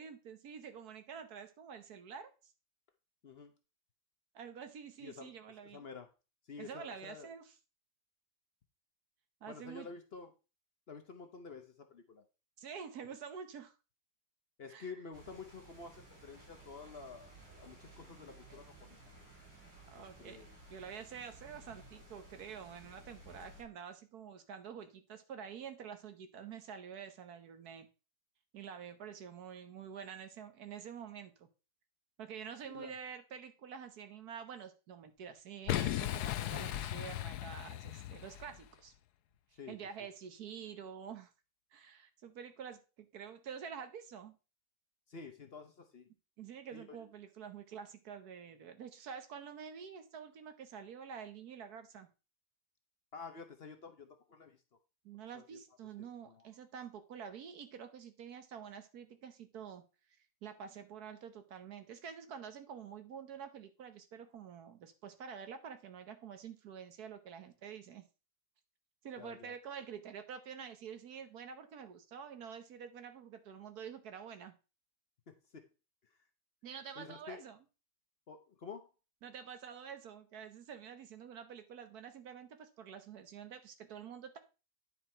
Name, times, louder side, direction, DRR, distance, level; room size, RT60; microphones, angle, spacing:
voice 1, 0.0-2.3 4.3-5.8 6.6-7.4 9.4-9.9 12.6-13.7 14.7-14.9 19.9-20.4 20.7-27.9 28.5-31.5 32.2-38.9 39.7-41.3 41.7-44.4 46.4-52.1 55.0-59.8 60.4-68.0 69.0-74.5 76.6-77.6 79.2-84.4, right 7 dB, 75° right, 8 dB, 1.6 m, -48 dB
voice 2, 5.6-6.1 6.5-7.3 9.5-10.3 10.9-12.2 14.6-19.0 19.9-20.5 32.7-32.9 39.5-39.8 45.1-46.1 46.7-47.1 53.1-54.6 55.3-55.6 56.3-56.5 69.2-69.5 75.3-75.6 77.0-77.4 78.3-78.9, left 4 dB, 45° left, 6 dB, 0.9 m, -50 dB
sound 1, 15.1-23.6, right 2 dB, 60° right, 5.6 m, -57 dB
Boom, 35.7-38.7, left 13 dB, 85° left, 1.2 m, -37 dB
9.9 x 4.6 x 4.3 m, 0.31 s
omnidirectional pair, 1.7 m